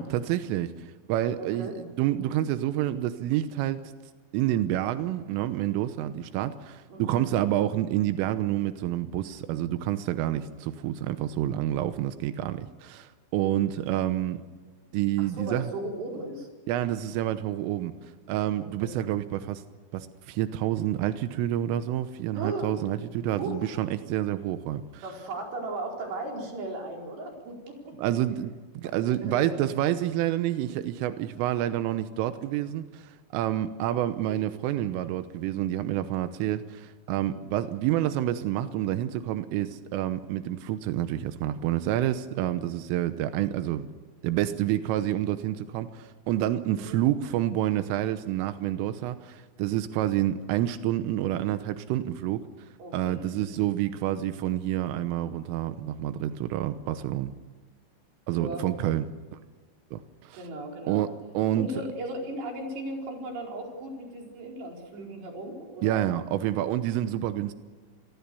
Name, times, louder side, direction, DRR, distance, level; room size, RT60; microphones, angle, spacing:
voice 1, 0.0-3.8 4.3-14.4 14.9-15.7 16.7-17.9 18.3-19.6 19.9-25.0 28.0-43.9 44.2-52.4 52.9-57.4 58.3-59.1 59.3-59.4 59.9-60.4 60.9-61.7 65.8-67.5, right 13 dB, 85° right, 11 dB, 3.5 m, -28 dB
voice 2, 1.3-1.8 6.9-7.2 15.4-16.5 18.6-18.9 22.3-22.7 23.3-23.6 25.0-27.9 28.8-29.6 34.3-34.4 46.6-47.0 52.8-53.6 58.3-58.6 60.3-61.0 61.6-66.1, right 1 dB, 60° right, 0 dB, 6.7 m, -37 dB
28.5 x 22.0 x 7.0 m, 1.4 s
omnidirectional pair, 5.7 m